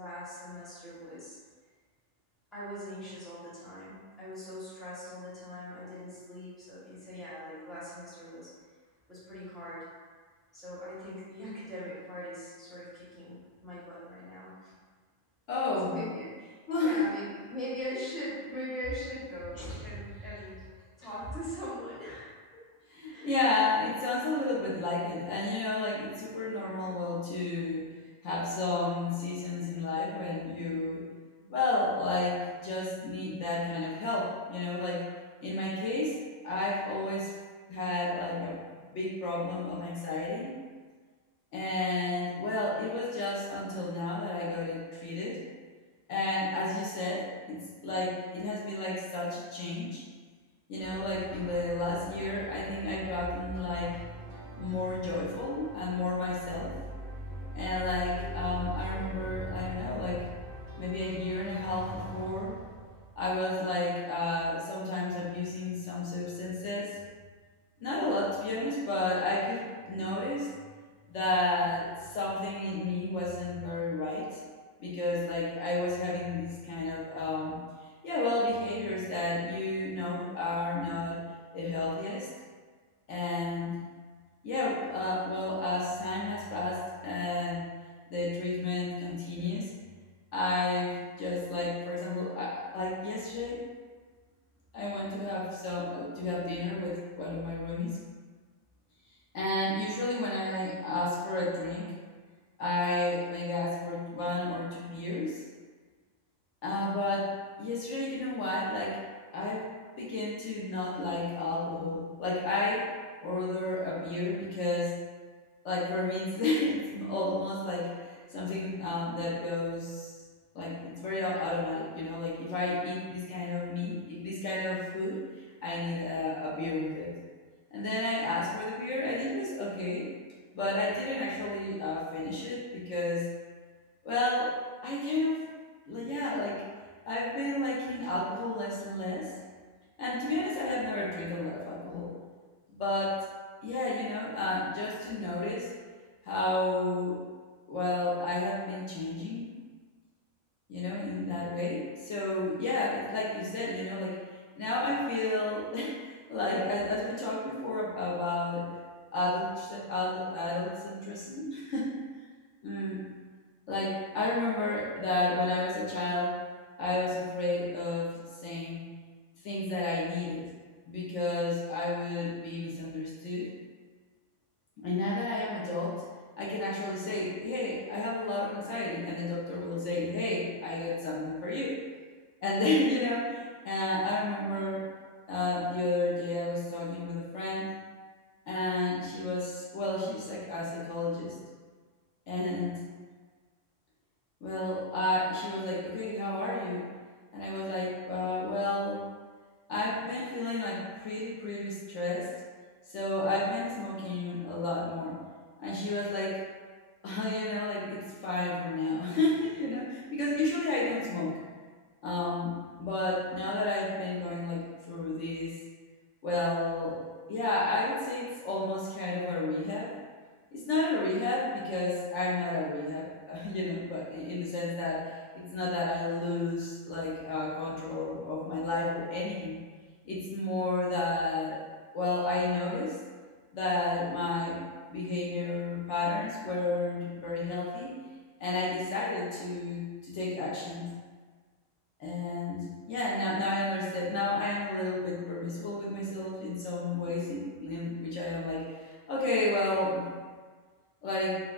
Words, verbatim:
last semester was, I was anxious all the time. I was so stressed all the time. I didn't sleep. So, so yeah, like last semester was was pretty hard. So I think the academic part is sort of kicking my butt right now. So Oh, maybe, yeah, maybe, maybe I should, maybe I should go and, and talk to someone. yeah, it sounds a little bit like it. And you know, like it's super normal, well, to have some seasons in life when you, well, like just need that kind of help. You know, like in my case, I've always had like a big problem of anxiety. And well, it was just until now that I got it treated. And as you said, it's like it has been like such a change. You know, like in the last year, I think I've gotten like more joyful and more myself. And like um, I remember, I don't know, like maybe a year and a half before, I was like uh, sometimes abusing some substances. Not a lot, to be honest, but I could notice that something in me wasn't very right because, like, I was having this kind of, um, yeah, well, behaviors that you know are not the healthiest. And yeah, uh, well, as time has passed and the treatment continues, I just like, for example, I, like yesterday, I went to have some to have dinner with one of my roomies, and usually when I ask for a drink, I maybe ask for one or two beers. Uh, but yesterday, you know what? Like I began to not like alcohol. Like I order a beer because, like for me, it's, it's almost like something um, that goes like it's very au- automatic. You know, like if I eat this kind of meat, eat this kind of food, I need a, a beer with it. And then I asked for the beer, and it was okay, but I didn't actually uh, finish it because, well, I kind of like yeah, like I've been liking alcohol less and less. And to be honest, I have never drank a lot of alcohol. But yeah, you know, uh, just to notice how well I have been changing, you know, in that way. So yeah, like you said, you know, like now I feel like as, as we talked before about adult adult adultcentrism. mm, like I remember that when I was a child, I was afraid of saying things that I needed because I would be misunderstood. And now that I am adult, I can actually say, "Hey, I have a lot of anxiety," and the doctor will say, "Hey, I got something for you." And then you know, uh, I remember uh, the other day I was talking with a friend, and she was well, she's like a psychologist, and well, uh, she was like, "Okay, how are you?" And I was like, uh, "Well, I've been feeling like pretty, pretty stressed, so I've been smoking a lot more." And she was like, "Oh, you know, like it's fine for now," you know, because usually I don't smoke. Um, but now that I've been going like through this, well, yeah, I would say it's almost kind of a rehab. It's not a rehab because I'm not a rehab, you know, but in in the sense that it's not that I lose like uh, control of my life or anything. It's more that, well, I noticed that my behavior patterns weren't very healthy, and I decided to to take action. And yeah, now, now I understand. Now I'm a little bit permissible with myself in some ways, in, in which I am like, okay, well, like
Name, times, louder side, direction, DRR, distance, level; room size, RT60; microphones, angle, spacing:
voice 1, 0.0-1.4 2.5-8.5 9.1-9.9 10.5-14.7 15.8-20.6 21.0-22.4 23.1-23.3 31.4-31.5, equal, ahead, -11 dB, 0.9 m, -41 dB
voice 2, 15.5-15.9 16.7-17.1 19.6-19.8 22.9-27.8 28.2-31.0 31.5-35.0 35.4-36.2 36.4-37.3 37.7-38.6 38.9-40.6 41.5-45.4 46.1-50.0 50.7-54.0 54.6-56.8 57.5-60.3 60.8-62.6 63.2-67.0 67.8-70.5 71.1-74.4 74.8-77.6 78.0-81.2 81.5-82.3 83.1-83.8 84.4-87.6 88.1-89.7 90.3-93.6 94.7-98.0 99.3-101.9 102.6-105.4 106.6-107.3 107.6-109.0 109.3-109.7 110.0-112.9 113.2-115.0 115.6-120.1 120.5-127.1 127.7-130.1 130.5-133.3 134.0-134.5 134.8-135.5 135.9-136.6 137.1-139.3 140.0-142.1 142.7-143.2 143.6-145.7 146.2-147.2 147.7-149.5 150.7-154.2 154.6-156.0 156.3-158.7 159.1-162.1 162.6-163.0 163.7-166.4 166.8-168.8 169.4-170.4 170.9-173.5 174.8-176.0 176.4-181.8 182.4-184.8 185.3-187.7 188.5-191.4 192.3-192.8 194.4-196.9 197.3-199.1 199.7-202.3 202.9-205.2 205.6-206.4 207.0-211.4 212.0-215.5 216.2-219.9 220.5-229.6 230.1-231.6 231.9-233.0 233.5-234.6 234.9-238.0 238.4-240.8 242.0-250.0 251.0-251.4, left 2 dB, 70° left, -6 dB, 0.9 m, -32 dB
sound 1, 50.8-63.2, right 1 dB, 80° right, 1.0 m, -42 dB
4.1 x 2.0 x 2.4 m, 1.5 s
omnidirectional pair, 1.3 m